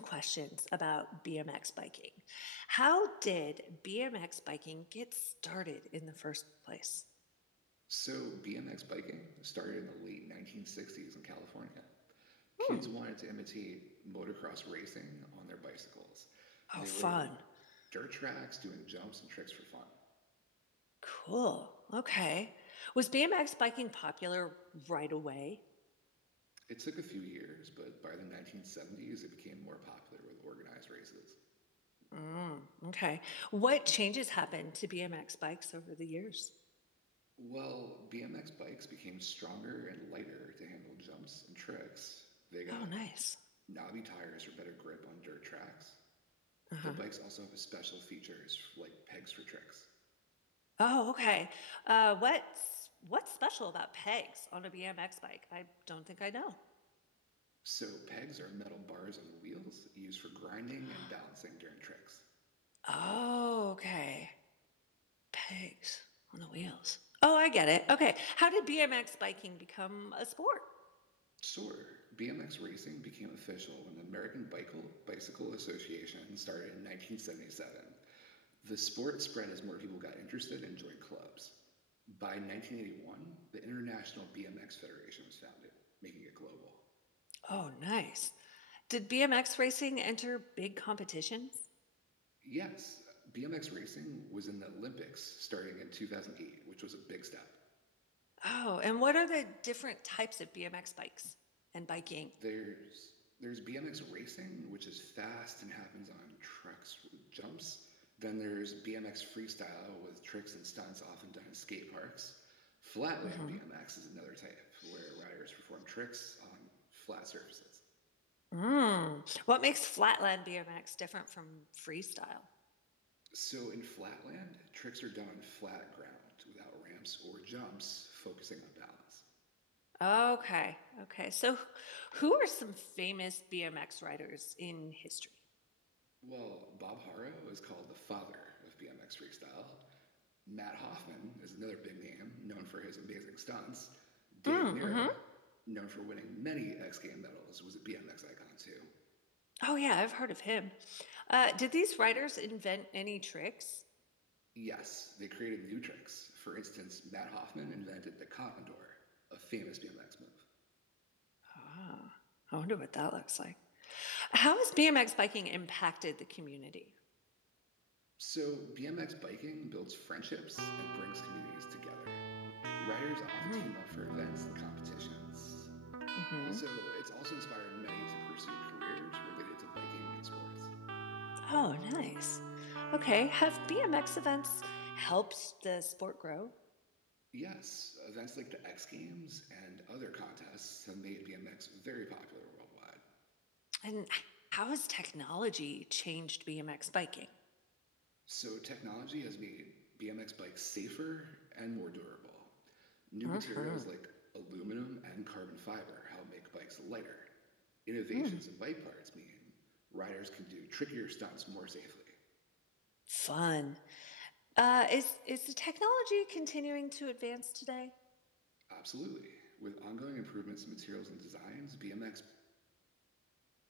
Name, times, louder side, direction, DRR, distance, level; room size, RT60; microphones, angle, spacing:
voice 1, 0.0-2.0 2.3-7.0 12.6-12.8 16.7-17.3 21.0-25.6 32.1-36.5 42.7-43.4 46.7-47.0 50.8-52.4 52.8-56.5 60.9-61.1 62.8-64.3 65.3-66.0 66.3-70.6 87.4-91.5 98.4-101.3 101.7-102.3 113.4-113.5 118.5-122.4 130.0-135.3 144.5-145.1 149.6-153.8 161.5-162.2 162.5-163.5 163.8-166.8 173.4-173.7 176.2-176.6 181.4-186.5 193.8-194.2 194.5-197.3 203.2-203.8 208.1-208.4 213.1-214.3 214.6-217.9, left 5 dB, 40° left, 15 dB, 0.8 m, -35 dB
voice 2, 7.9-17.3 17.9-20.0 26.7-31.3 37.4-42.9 43.7-46.0 46.8-49.9 57.6-62.2 71.4-81.5 82.1-85.7 86.0-86.8 92.4-97.5 102.4-103.1 103.4-117.8 123.3-129.2 136.2-140.1 140.5-145.2 145.7-148.9 151.4-151.5 154.6-159.0 159.3-160.3 168.2-172.2 172.8-175.7 176.4-180.7 187.3-193.0 198.3-204.0 204.3-207.3 207.9-209.5 209.9-212.2 218.7-222.2, right 2 dB, 45° right, 3 dB, 2.6 m, -47 dB
sound 1, 170.5-185.2, right 5 dB, 85° right, 0.9 m, -45 dB
24.5 x 19.0 x 9.5 m, 1.2 s
head